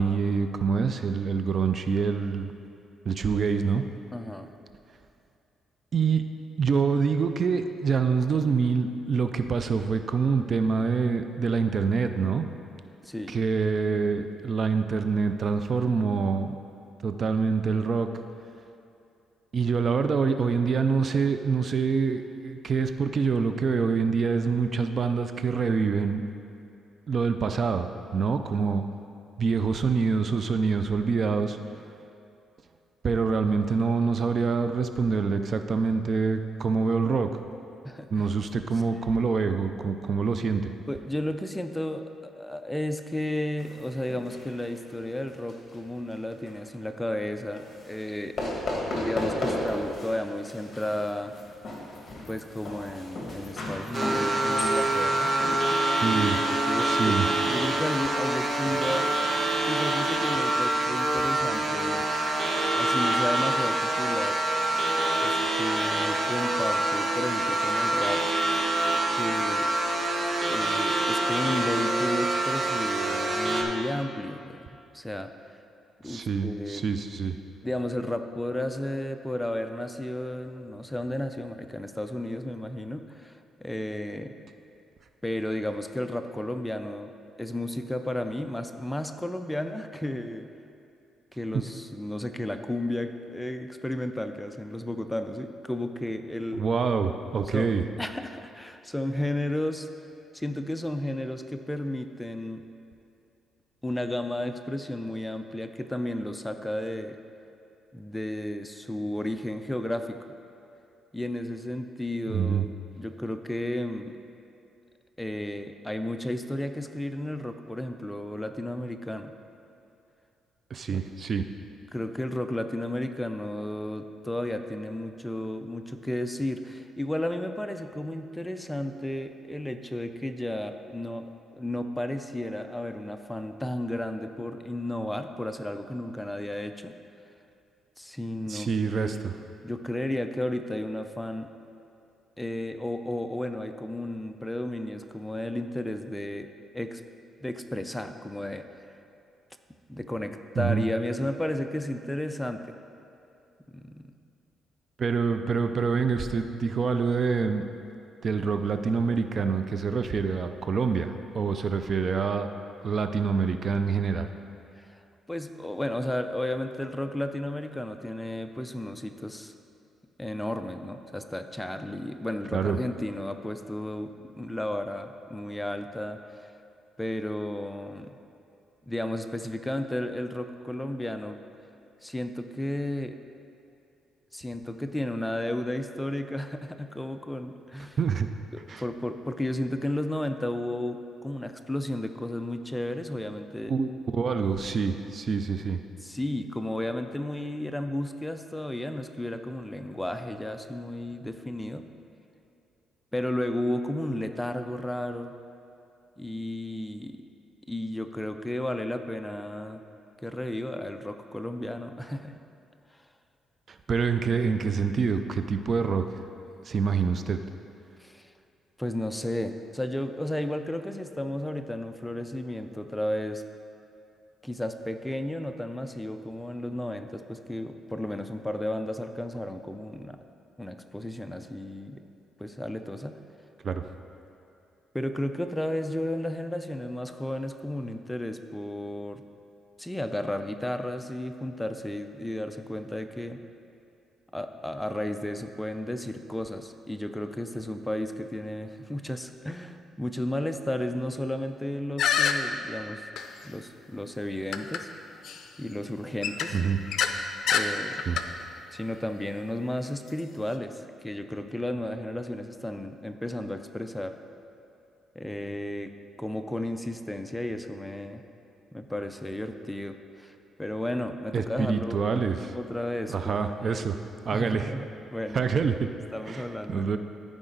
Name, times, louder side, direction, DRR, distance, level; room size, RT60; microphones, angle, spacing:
voice 1, 0.0-2.5 3.1-3.8 5.9-6.2 6.6-12.5 13.3-16.6 17.0-18.1 19.5-26.2 27.1-28.8 29.4-31.6 33.0-37.3 38.1-40.7 56.0-56.4 56.8-57.3 76.0-77.4 96.5-97.8 112.3-112.7 120.7-121.5 138.5-139.3 150.6-150.8 155.0-157.6 158.2-162.5 162.8-164.3 172.5-172.8 188.0-188.3 188.7-188.8 193.7-195.8 213.7-216.1 216.6-217.4 233.6-233.8 256.5-256.8 258.1-258.2 271.3-272.5 273.1-274.0 274.2-274.7 275.3-275.9 276.3-277.0, right 5 dB, 45° right, 8 dB, 0.4 m, -26 dB
voice 2, 4.1-4.5 13.0-13.4 37.8-38.3 38.9-39.3 40.9-48.4 49.0-51.3 52.3-55.4 56.0-57.2 57.5-59.1 59.6-62.1 62.6-64.4 65.2-68.2 69.1-69.7 70.5-74.7 74.9-75.3 76.0-76.8 77.6-84.4 85.2-87.1 87.4-90.5 91.3-96.6 97.5-99.9 100.3-102.6 103.8-107.2 107.9-110.2 111.1-114.2 115.2-119.3 120.9-121.0 121.9-131.3 131.6-136.9 138.0-138.7 139.0-139.2 139.6-141.5 142.4-147.0 147.4-148.6 149.9-152.6 153.7-154.2 164.8-165.0 165.3-169.5 170.2-176.5 177.0-178.2 178.9-181.4 182.0-183.2 184.3-188.0 188.5-193.8 196.0-201.9 203.1-205.3 206.2-207.2 207.7-209.8 210.2-212.4 218.0-218.3 218.8-223.4 224.4-230.2 230.6-232.0 232.4-233.2 234.9-239.2 239.8-243.4 244.3-253.1 253.4-254.9 255.6-256.6 257.5-258.0 258.7-264.1 265.2-265.9 266.2-268.2 268.7-272.3 272.5-273.9 274.3-275.4 276.1-276.9, left 1 dB, 5° left, 7 dB, 0.5 m, -33 dB
sound 1, 43.6-45.8 46.1-46.5 47.6-48.0 48.4-50.2 50.4-60.1, left 1 dB, 35° left, 2.0 m, -36 dB
sound 2, 53.9-73.6, right 2 dB, 30° right, 1.3 m, -26 dB
sound 3, 252.0-252.3 253.2-253.3 254.5-254.8 255.2-255.4 256.2-257.1 257.5-257.7 258.0-258.2, left 7 dB, 70° left, 0.5 m, -25 dB
14.0 x 5.0 x 3.9 m, 2.6 s
cardioid pair, 90°, 0 cm